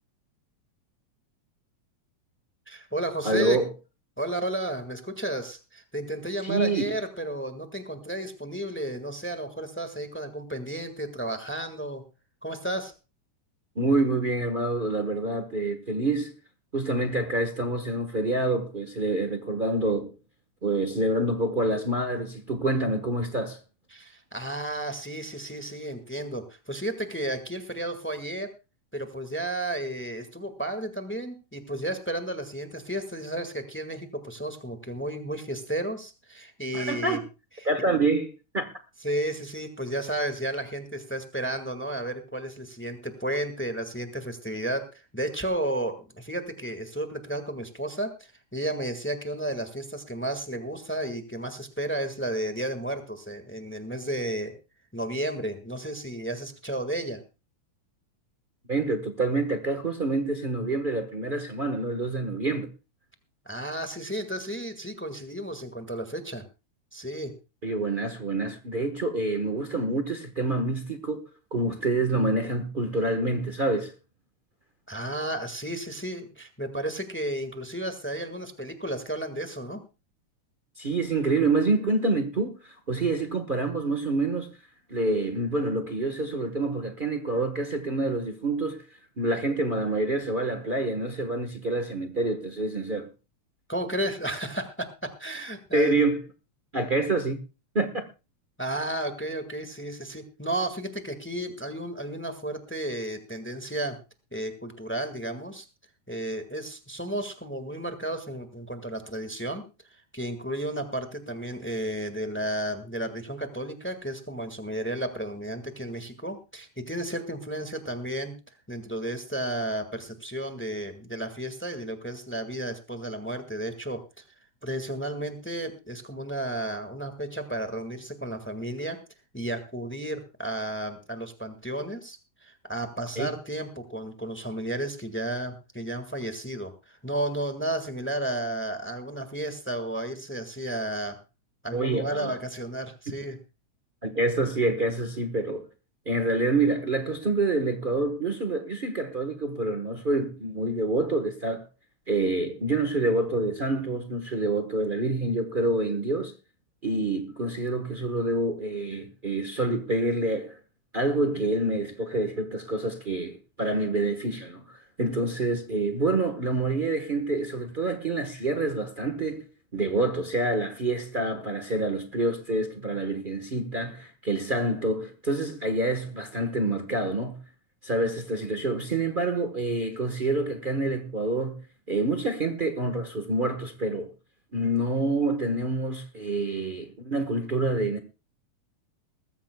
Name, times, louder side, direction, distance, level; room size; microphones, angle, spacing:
voice 1, 2.7-3.6 4.2-12.0 12.4-12.9 23.9-28.5 28.9-37.2 37.6-38.0 39.0-54.5 54.9-57.2 63.4-66.4 66.9-67.3 74.9-79.8 93.7-95.9 98.6-104.0 104.3-105.6 106.1-109.6 110.1-118.3 118.7-124.2 124.6-129.0 129.3-141.2 141.6-143.4, right 1 dB, 5° left, 0.9 m, -33 dB
voice 2, 3.2-3.7 6.4-6.9 13.7-16.3 16.7-20.2 20.6-23.6 36.7-37.2 37.6-38.7 58.7-62.7 67.6-71.2 71.5-73.9 80.8-84.5 84.9-88.8 89.2-93.1 95.7-96.2 96.7-97.4 97.7-98.0 133.2-133.3 141.7-142.3 144.0-145.7 146.1-151.6 152.1-156.3 156.8-160.6 160.9-169.5 169.7-177.4 177.8-181.6 181.9-184.1 184.5-188.0, right 2 dB, 85° right, 0.4 m, -27 dB
21.0 x 14.5 x 2.3 m
omnidirectional pair, 3.3 m